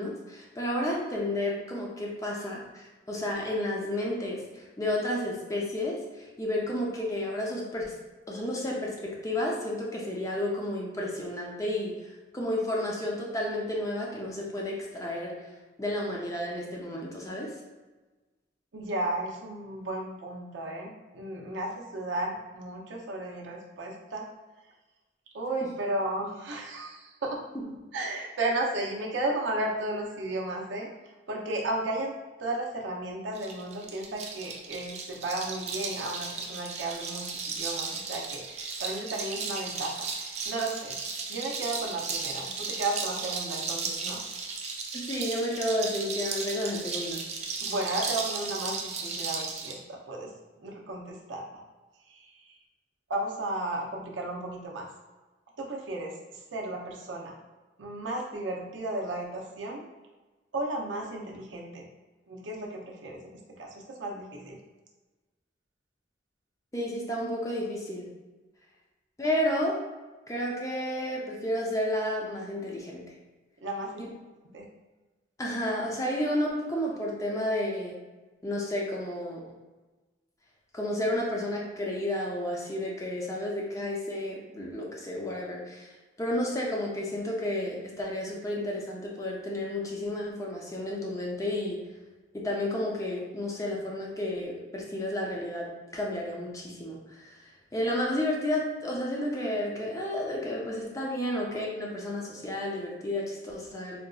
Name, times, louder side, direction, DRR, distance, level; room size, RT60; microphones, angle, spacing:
voice 1, 0.0-7.9 8.3-15.4 15.8-17.5 25.6-25.7 27.5-27.6 44.9-47.2 66.7-68.1 69.2-69.8 70.3-73.0 75.4-78.0 78.4-79.4 80.7-85.9 86.2-91.8 92.3-104.0, left 1 dB, 20° left, -2 dB, 0.5 m, -31 dB
voice 2, 18.7-24.2 25.3-27.4 27.9-30.9 31.3-32.1 32.4-41.0 41.3-44.2 47.7-50.3 50.6-51.6 52.1-52.6 53.1-54.9 55.6-57.3 57.8-59.8 60.5-61.8 62.3-63.2 63.6-64.6 73.6-74.0 74.5-74.7, right 2 dB, 90° right, -1 dB, 0.6 m, -34 dB
sound 1, 33.3-49.8, right 4 dB, 35° right, 0.4 m, -35 dB
3.9 x 2.5 x 2.3 m, 1.2 s
head